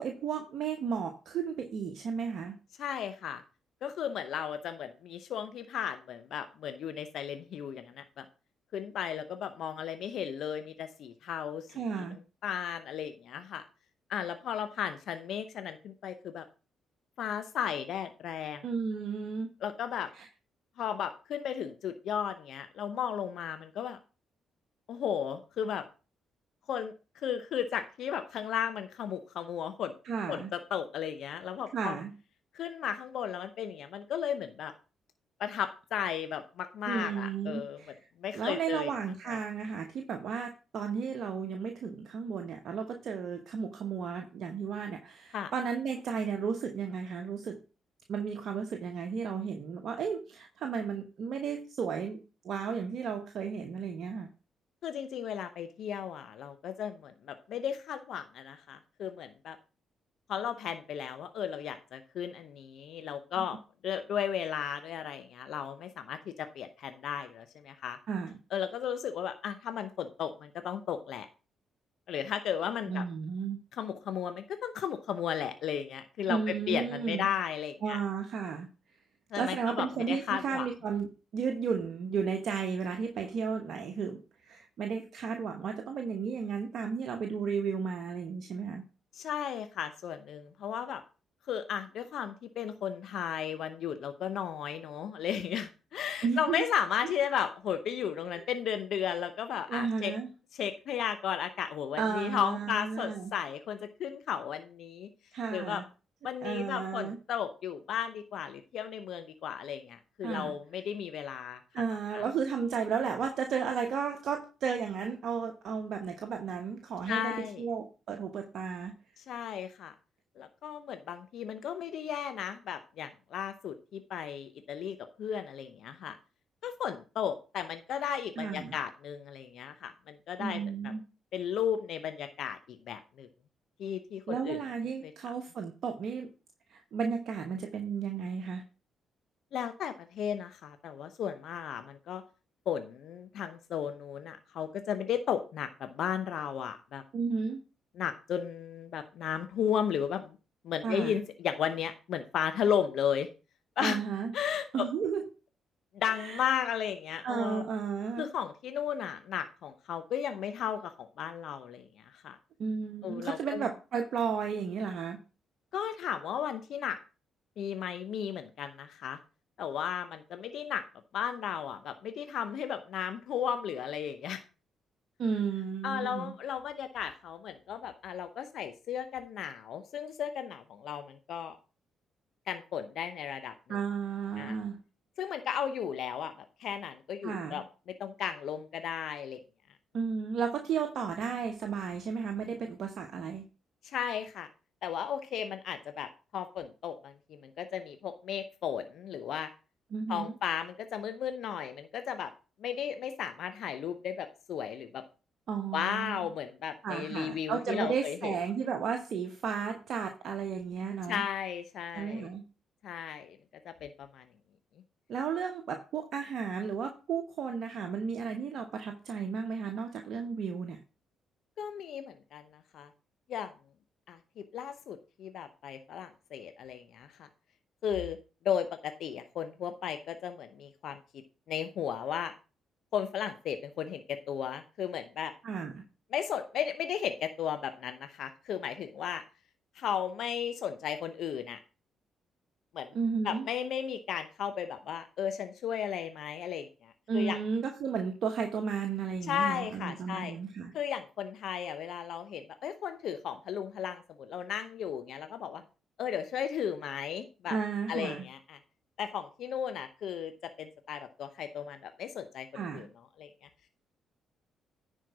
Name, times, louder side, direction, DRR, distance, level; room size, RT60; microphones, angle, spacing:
voice 1, 0.0-2.6 11.7-12.2 18.6-19.5 20.1-20.3 30.0-30.5 31.7-32.1 36.9-38.0 38.3-47.6 48.1-54.3 68.1-68.3 72.9-73.6 76.3-77.3 77.8-78.7 79.3-88.8 96.2-96.7 97.0-97.1 98.3-98.4 99.7-100.3 102.0-103.3 105.3-105.8 106.4-107.2 110.2-110.5 111.7-119.0 128.4-128.8 130.4-131.0 134.3-136.3 136.7-138.6 147.1-147.6 150.8-151.2 153.8-154.3 154.7-155.3 156.1-156.5 157.2-158.3 162.6-165.2 175.2-176.3 183.7-184.8 187.2-187.6 189.9-193.4 199.9-200.3 205.5-206.3 206.8-211.2 211.9-212.4 215.1-220.8 235.4-235.8 242.9-243.4 247.1-250.7 257.5-258.3 262.5-262.9, right 6 dB, 60° right, 5 dB, 1.0 m, -34 dB
voice 2, 2.8-3.4 3.8-8.2 8.7-12.0 12.4-13.6 14.1-16.4 17.2-18.6 19.6-20.1 20.8-24.0 24.9-25.8 26.7-26.9 27.2-29.9 30.3-32.0 32.5-34.7 35.4-37.8 38.2-38.9 39.3-39.4 45.3-45.5 54.8-59.6 60.3-63.6 63.8-68.0 68.5-71.3 72.1-73.0 73.7-78.0 79.3-80.7 89.1-91.0 91.5-100.1 100.6-105.1 105.5-105.8 106.2-111.6 112.1-112.2 117.1-117.6 119.2-119.9 120.4-126.2 126.6-130.9 131.3-133.3 133.8-134.6 135.0-135.1 139.5-142.2 142.7-147.0 148.0-150.4 150.6-153.3 153.8-154.0 154.3-154.9 155.9-157.7 158.2-162.4 163.0-163.6 165.7-167.0 167.6-169.2 169.6-170.8 171.1-174.4 175.8-181.6 182.5-183.8 184.4-184.6 185.2-186.3 186.6-187.6 188.0-189.4 193.8-194.5 194.8-199.5 200.1-202.3 202.6-205.0 205.7-208.4 211.1-212.3 212.8-213.4 213.6-214.2 221.6-222.9 223.3-223.5 224.1-227.3 227.8-228.2 228.4-231.0 231.5-232.3 232.9-235.3 236.1-239.2 239.7-241.6 242.7-243.0 243.2-247.4 249.2-250.3 250.7-255.6 256.0-257.6 257.9-258.6 259.0-260.3 260.6-262.5 262.7-262.9 263.2-263.3, left 8 dB, 65° left, 8 dB, 0.8 m, -35 dB
10.0 x 4.5 x 5.9 m, 0.33 s
hypercardioid pair, 45°, 0 cm